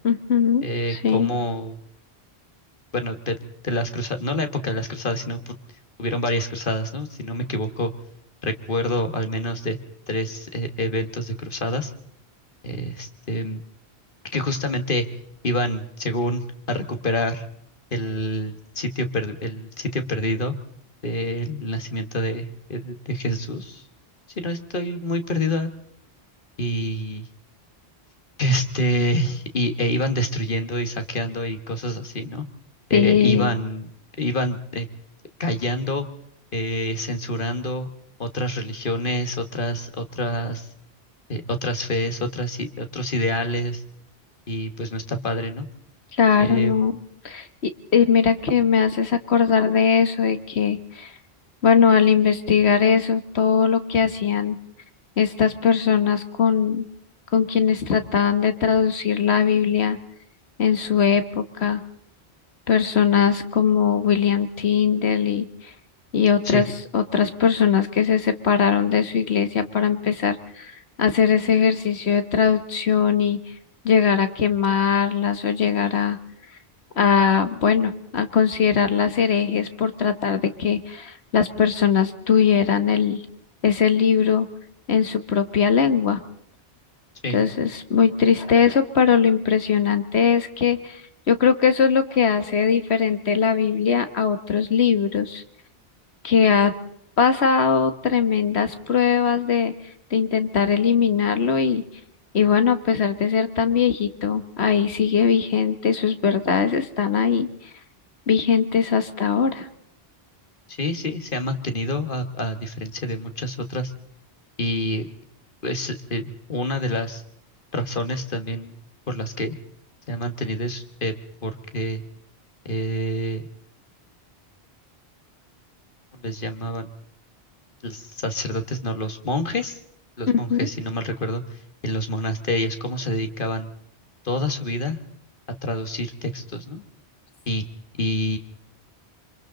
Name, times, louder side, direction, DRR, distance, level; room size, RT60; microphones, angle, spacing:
voice 1, 0.0-0.6 0.9-1.3 32.9-33.5 46.1-46.9 47.2-51.1 51.6-54.6 55.2-56.9 57.3-60.0 60.6-61.8 62.7-65.7 66.1-66.7 66.9-73.4 73.8-76.2 76.9-83.2 83.6-84.5 84.9-86.2 87.3-91.0 91.3-95.4 96.2-96.7 97.2-99.7 100.1-101.8 102.3-107.5 108.3-109.7 130.3-130.7, left 7 dB, 80° left, 10 dB, 1.6 m, -20 dB
voice 2, 0.6-1.8 2.9-5.5 6.0-7.9 8.4-9.8 10.1-11.9 12.6-13.6 14.3-15.1 15.4-17.4 17.9-20.5 21.0-23.8 24.4-25.7 26.6-27.3 28.4-32.5 32.9-33.9 34.2-34.9 35.4-36.1 36.5-37.9 38.2-40.7 41.3-43.8 44.5-45.7 46.4-46.8 66.4-66.6 87.2-87.4 110.7-113.9 114.6-115.1 115.6-117.2 117.7-118.8 119.1-119.6 120.1-121.1 121.4-122.0 122.6-123.5 126.1-126.9 127.8-129.8 130.2-133.7 134.2-135.0 135.6-136.8 137.5-137.6 138.0-138.4, equal, 55° left, 8 dB, 1.7 m, -27 dB
27.0 x 25.5 x 3.9 m, 0.67 s
omnidirectional pair, 1.1 m